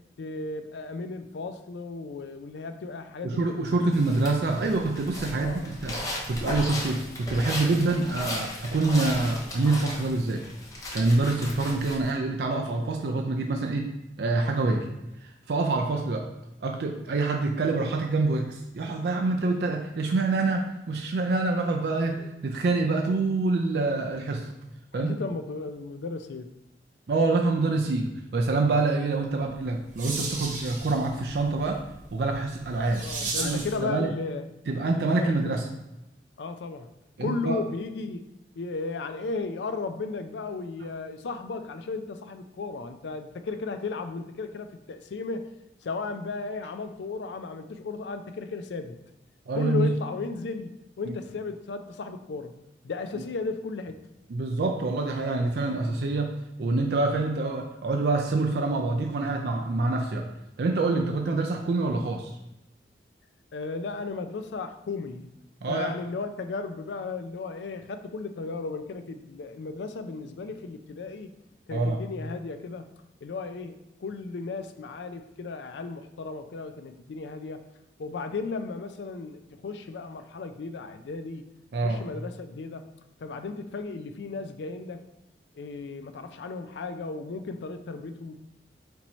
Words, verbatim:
امين الفصل واللي هي بتبقى حاجات وشرطه المدرسه. ايوه كنت بص الحاجات دي كنت ايوه كنت كنت بحب جدا اكون امين الفصل ده بالذات. كان المدرس يختارني كده وانا قاعد تعالى اقف على الفصل لغايه ما اجيب مثلا ايه آه حاجه واجي، فاقف على الفصل بقى اكتب اي حد يتكلم اروح حاطط جنبه اكس. يقعد بقى يا عم انت وانت اشمعنى انا مش اشمعنى انا، نقعد بقى ايه نتخانق بقى طول الحصه فاهم. انت المدرس ايه؟ اه لغايه ما المدرس يجي. ويا سلام بقى على ايه لو انت بقى لو انت بتاخد كوره معاك في الشنطه بقى وجالك حصه العاب انت كده بقى تبقى انت ملك المدرسه. اه طبعا كله بيجي يعني ايه يقرب منك بقى ويصاحبك علشان انت صاحب الكوره. انت انت كده كده هتلعب وانت كده كده في التقسيمه، سواء بقى ايه عملت قرعه ما عملتوش قرعه انت كده كده ثابت. كله يطلع وينزل وانت الثابت انت صاحب الكوره. ده اساسيه دي في كل حته. بالظبط والله دي حاجه يعني فعلا اساسيه. وان انت بقى فاهم انت اقعدوا بقى قسموا الفرقه مع بعضيكم وانا قاعد مع, مع نفسي بقى. طب انت قول لي انت كنت مدرسه حكومي ولا خاص؟ آه لا انا مدرسه حكومي. اه يعني اللي هو التجارب بقى اللي هو ايه خدت كل التجارب. اللي كانت المدرسه بالنسبه لي في الابتدائي كانت آه. الدنيا هاديه كده اللي هو ايه كل ناس معارف كده عيال محترمه كده وكانت الدنيا هاديه. وبعدين لما مثلا تخش بقى مرحله جديده اعدادي تخش آه. مدرسه جديده فبعدين تتفاجئ اللي في ناس جايين لك إيه ما تعرفش عنهم حاجه وممكن طريقه تربيتهم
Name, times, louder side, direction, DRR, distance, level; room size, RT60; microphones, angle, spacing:
voice 1, 0.2-3.8 5.4-5.8 25.0-26.5 32.9-34.5 35.0-35.6 36.4-36.9 37.2-38.2 38.6-45.5 45.8-49.0 49.5-50.7 51.0-52.5 52.8-54.0 63.5-65.3 65.7-71.3 71.7-72.9 73.2-77.6 78.0-81.5 81.8-82.9 83.2-85.0 85.5-88.3, left 4 dB, 80° left, 9 dB, 0.4 m, -35 dB
voice 2, 3.2-6.0 6.3-10.5 10.9-13.9 14.2-14.9 15.2-16.3 16.6-24.5 24.9-25.1 27.1-31.8 32.1-34.1 34.7-35.7 37.2-37.6 49.5-49.9 51.1-51.2 53.1-53.2 54.3-60.3 60.6-62.4 65.6-65.9 71.7-72.0 81.7-82.0, right 3 dB, 65° right, 2 dB, 0.4 m, -26 dB
sound 1, 3.9-12.1, left 1 dB, 20° left, 0.7 m, -36 dB
sound 2, 29.4-33.8, right 3 dB, 45° right, 0.9 m, -36 dB
4.5 x 2.7 x 4.2 m, 0.90 s
head